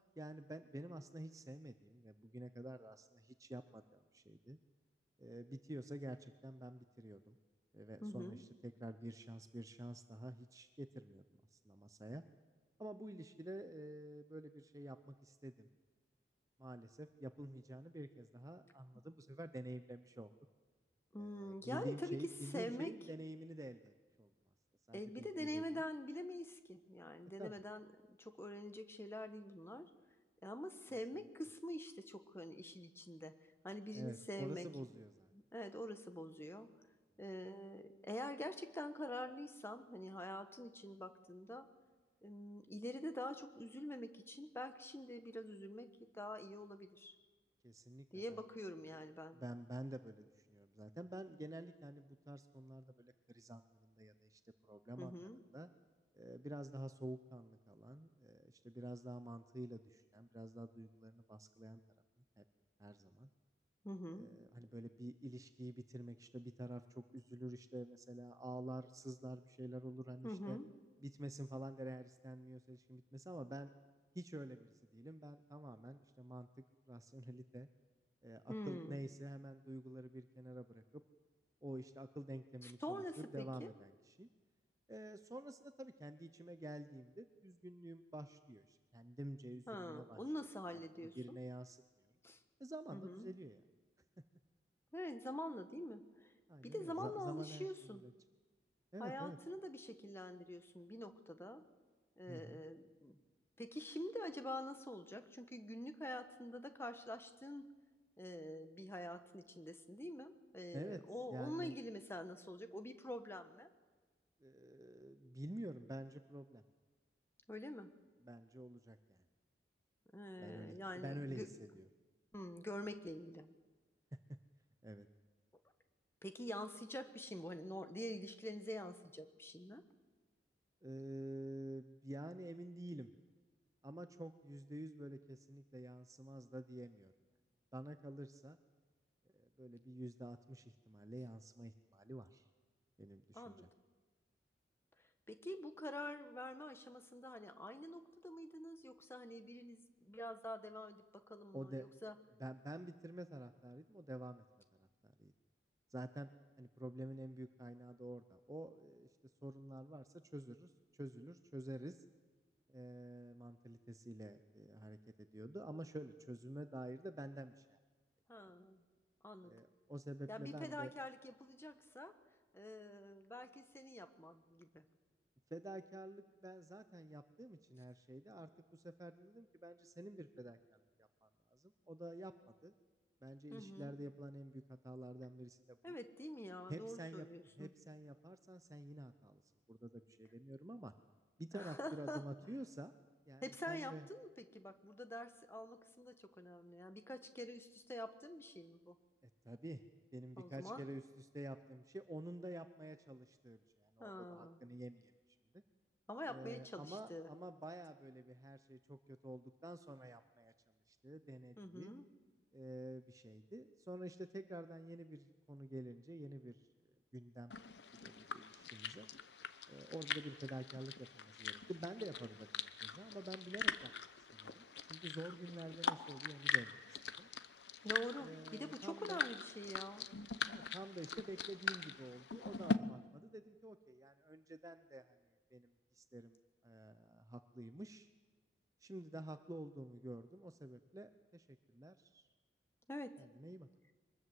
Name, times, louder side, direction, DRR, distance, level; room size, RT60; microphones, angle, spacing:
voice 1, 0.2-4.6 5.2-7.4 7.7-11.2 11.5-12.2 12.8-15.8 16.6-20.3 21.2-24.3 24.9-25.8 27.4-27.5 33.9-35.3 47.6-48.4 49.3-55.7 56.1-61.8 62.4-62.5 62.8-63.3 64.1-70.6 71.0-73.7 74.1-76.5 76.9-77.7 78.2-81.0 81.6-84.3 84.9-90.2 90.7-90.8 91.2-91.8 92.6-93.6 96.5-98.1 98.9-99.4 102.3-102.6 110.7-111.0 111.3-111.7 114.4-116.6 118.2-119.2 120.4-121.9 124.8-125.1 130.8-133.1 133.8-137.1 137.7-138.6 139.3-142.5 143.0-143.7 151.5-152.0 152.4-154.4 154.8-155.3 155.9-156.3 156.6-159.1 159.4-160.7 161.0-162.0 162.7-167.8 168.4-168.5 169.4-170.9 175.5-182.7 183.2-186.0 186.7-187.3 187.6-189.4 189.7-190.9 191.4-192.9 193.3-194.1 199.2-199.8 200.1-205.1 205.5-205.6 206.3-210.5 210.9-211.9 212.5-216.7 217.1-217.6 217.8-219.1 219.7-223.9 224.3-227.3 228.2-229.2 230.5-235.2 235.5-238.1 238.8-241.5 241.7-242.3 243.2-243.7, right 1 dB, 20° right, 10 dB, 0.7 m, -50 dB
voice 2, 8.0-8.4 21.1-22.2 22.5-22.9 24.9-29.9 30.4-33.3 33.6-34.7 35.3-36.7 37.2-41.7 42.2-45.9 46.1-47.1 48.1-49.4 55.0-55.4 63.8-64.3 70.2-70.7 78.5-79.0 82.6-83.7 89.7-91.4 92.2-92.4 92.9-93.3 94.9-96.3 96.6-98.0 99.0-101.6 102.2-103.2 103.6-107.6 108.2-113.7 117.5-117.9 120.1-121.5 122.3-123.5 126.2-129.8 143.3-143.6 145.3-152.1 168.3-168.8 169.2-169.5 170.3-172.1 172.5-174.8 183.5-183.9 185.8-187.7 191.5-192.2 193.4-198.9 200.4-200.9 204.0-204.6 206.1-207.3 211.6-212.1 227.8-230.1 242.9-243.2, left 1 dB, 15° left, 9 dB, 1.2 m, -47 dB
sound 1, 217.5-232.8, left 5 dB, 80° left, 0.9 m, -43 dB
24.0 x 20.5 x 8.0 m, 1.4 s
head